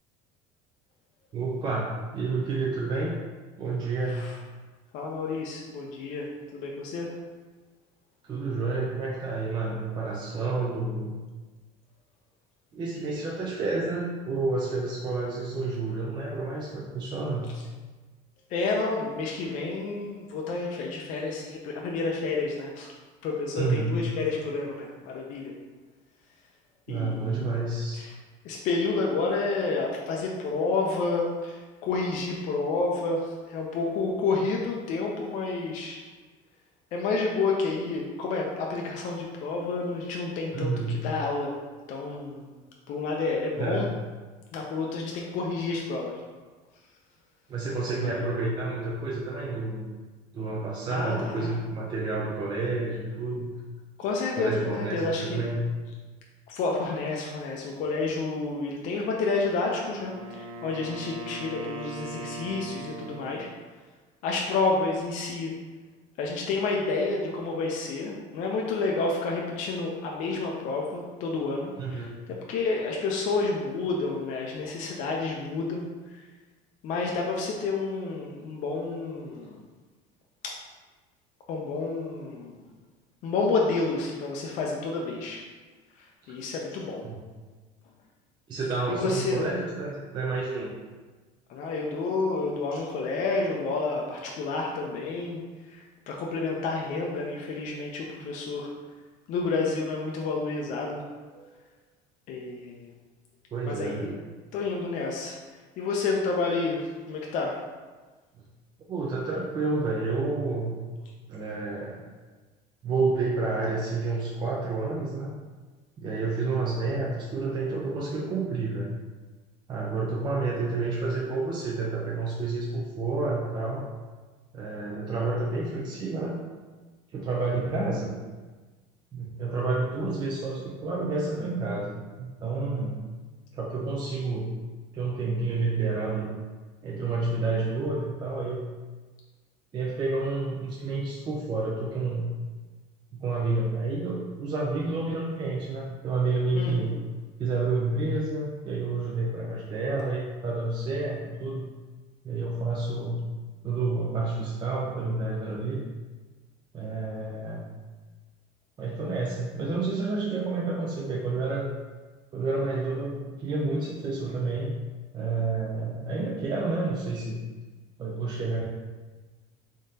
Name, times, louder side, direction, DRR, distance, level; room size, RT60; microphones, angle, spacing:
voice 1, 1.3-3.2 3.6-4.2 8.2-11.2 12.7-17.5 23.6-24.0 26.9-28.0 40.5-41.0 43.6-43.9 47.5-49.9 50.3-53.5 54.4-55.6 71.8-72.2 86.2-86.3 87.0-87.3 88.5-90.8 103.5-104.1 108.4-108.5 108.9-110.8 111.3-112.0 112.8-115.3 116.0-118.9 119.7-123.8 124.5-126.4 127.1-128.2 129.1-133.0 133.5-134.5 134.9-136.3 136.8-138.6 139.7-142.3 143.1-146.9 147.4-151.6 152.2-153.2 153.6-155.8 156.7-157.7 158.8-161.7 162.3-164.8 165.1-167.4 168.0-168.6, right 3 dB, 30° right, -4 dB, 0.4 m, -29 dB
voice 2, 4.9-7.1 18.5-22.9 23.2-25.5 26.9-27.4 27.9-28.2 28.4-36.0 36.9-41.5 41.9-42.5 42.9-43.9 44.5-46.2 48.0-48.2 50.9-51.5 54.0-55.4 56.5-63.5 64.2-65.5 66.2-76.2 76.8-79.6 80.4-80.6 81.5-82.6 83.2-85.4 86.0-87.0 88.9-89.5 91.5-95.4 95.7-98.7 99.3-101.0 101.3-101.5 102.3-102.9 103.6-104.1 104.5-105.4 105.8-107.6 146.5-146.9, left 3 dB, 55° left, -1 dB, 0.5 m, -30 dB
Wind instrument woodwind instrument, 59.6-63.5, right 1 dB, 70° right, 0.7 m, -39 dB
3.7 x 3.6 x 2.7 m, 1.3 s
cardioid pair, 145°, 16 cm